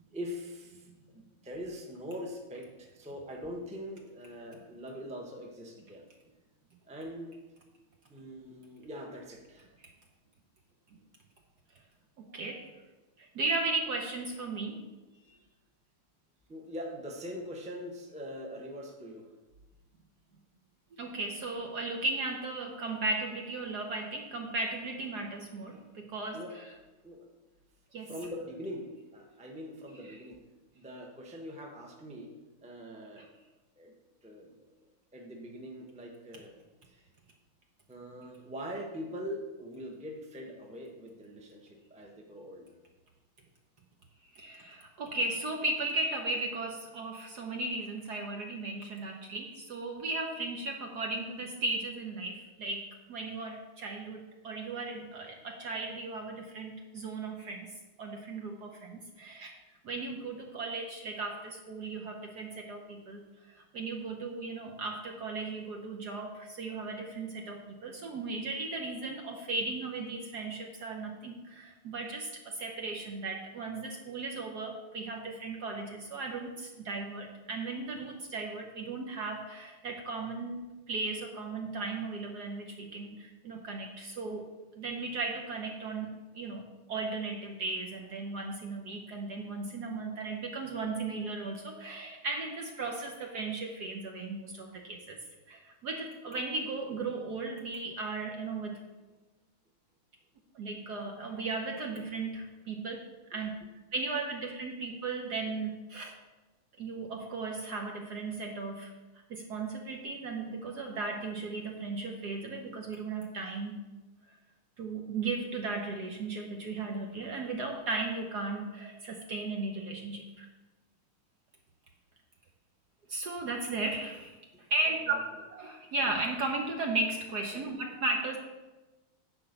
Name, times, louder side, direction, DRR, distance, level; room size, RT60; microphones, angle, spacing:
voice 1, 0.1-6.1 6.8-7.4 8.1-9.8 12.3-12.6 16.5-19.3 26.3-26.5 27.0-27.3 28.0-30.4 30.7-32.3 32.6-33.3 33.8-33.9 34.2-34.6 35.1-36.6 36.9-37.0 37.9-42.7 125.1-125.2 127.5-127.6, equal, 5° right, 0 dB, 0.8 m, -43 dB
voice 2, 12.2-12.7 13.2-14.9 20.9-26.7 27.9-28.1 33.2-33.3 44.3-59.5 59.8-95.2 95.5-98.8 100.5-103.5 103.9-106.1 106.8-108.9 109.3-113.8 114.3-114.4 114.8-120.5 123.1-125.2 125.5-128.4, right 3 dB, 60° right, 2 dB, 1.2 m, -36 dB
10.5 x 4.5 x 6.7 m, 1.1 s
omnidirectional pair, 2.4 m